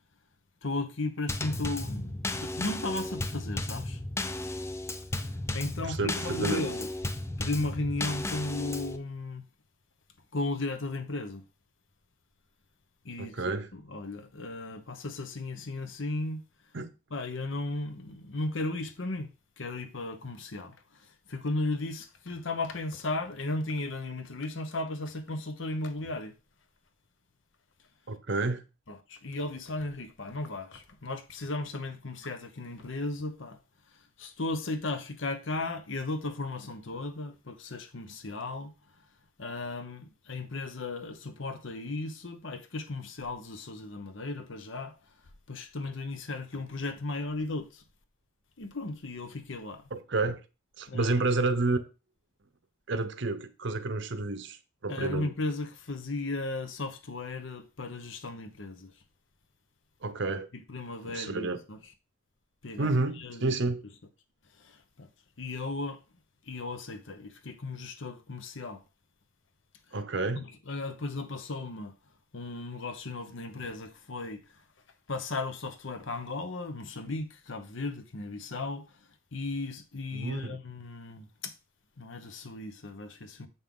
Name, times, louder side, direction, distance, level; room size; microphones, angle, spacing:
voice 1, 0.6-4.0 5.2-6.9 7.4-9.4 10.3-11.5 13.0-16.4 17.1-19.3 19.6-26.4 28.9-33.6 34.2-38.7 39.4-45.0 45.5-47.8 48.6-49.8 50.9-51.2 54.9-58.9 60.7-61.8 62.6-63.5 64.6-65.1 65.4-66.0 66.5-68.8 70.3-72.0 72.3-74.6 75.1-81.5 82.0-83.5, left 2 dB, 70° left, 1.0 m, -36 dB
Drum kit / Snare drum / Bass drum, 1.3-9.0, left 2 dB, 15° left, 0.5 m, -34 dB
voice 2, 5.9-6.7 13.2-13.7 16.7-16.9 28.1-28.6 49.9-50.4 50.8-51.8 52.9-54.6 54.8-55.3 60.0-60.5 61.1-61.6 62.8-63.8 69.9-70.4 80.1-80.6, right 3 dB, 60° right, 0.8 m, -30 dB
7.2 x 5.5 x 3.8 m
head